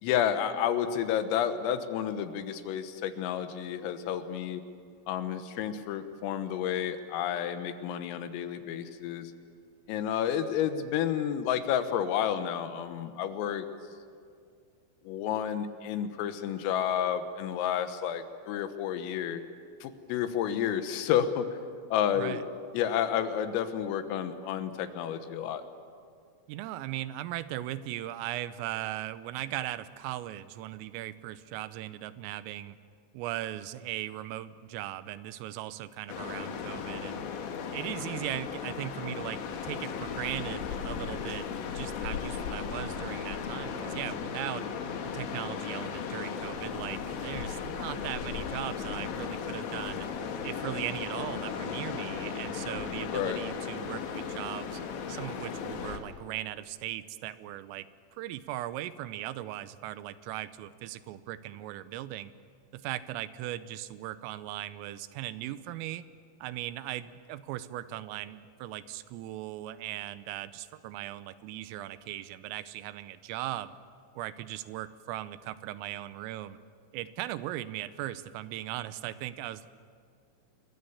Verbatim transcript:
Yeah, I, I would say that, that that's one of the biggest ways technology has helped me. Um, has transformed the way I make money on a daily basis, and uh, it, it's been like that for a while now. Um, I worked one in-person job in the last like three or four year, f- three or four years. So, uh, Right. yeah, I, I, I definitely work on on technology a lot. You know, I mean, I'm right there with you. I've uh, when I got out of college, one of the very first jobs I ended up nabbing was a remote job, and this was also kind of around COVID. And it is easy, I, I think, for me to like take it for granted a little bit, just how useful that was during that time. Because yeah, without the technology element during COVID, like there's not that many jobs that I really could have done, if really any at all, that were near me. And so the Right. ability to work with jobs, some of which were like ran out of states that were like pretty far away from me otherwise if I were to like drive to a physical brick and mortar building. The fact that I could just work online was kind of new for me. I mean, I of course worked online for like school and uh, just for my own like leisure on occasion, but actually having a job where I could just work from the comfort of my own room, it kind of worried me at first, if I'm being honest. I think I was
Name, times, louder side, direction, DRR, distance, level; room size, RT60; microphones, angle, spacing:
voice 1, 0.0-4.6 5.1-9.3 9.9-13.7 15.1-19.4 19.8-21.6 21.9-22.4 22.7-25.6 53.1-53.4, left 9 dB, 90° left, 9 dB, 3.9 m, -30 dB
voice 2, 22.1-22.5 26.5-32.8 33.1-37.2 37.7-44.7 45.1-50.1 50.4-54.8 55.1-57.9 58.1-62.3 62.7-66.1 66.4-73.8 74.2-76.6 76.9-79.7, right 14 dB, 90° right, 14 dB, 3.5 m, -38 dB
sound 1, 36.1-56.0, left 6 dB, 70° left, 3.8 m, -36 dB
29.0 x 22.0 x 7.1 m, 2.2 s
omnidirectional pair, 5.8 m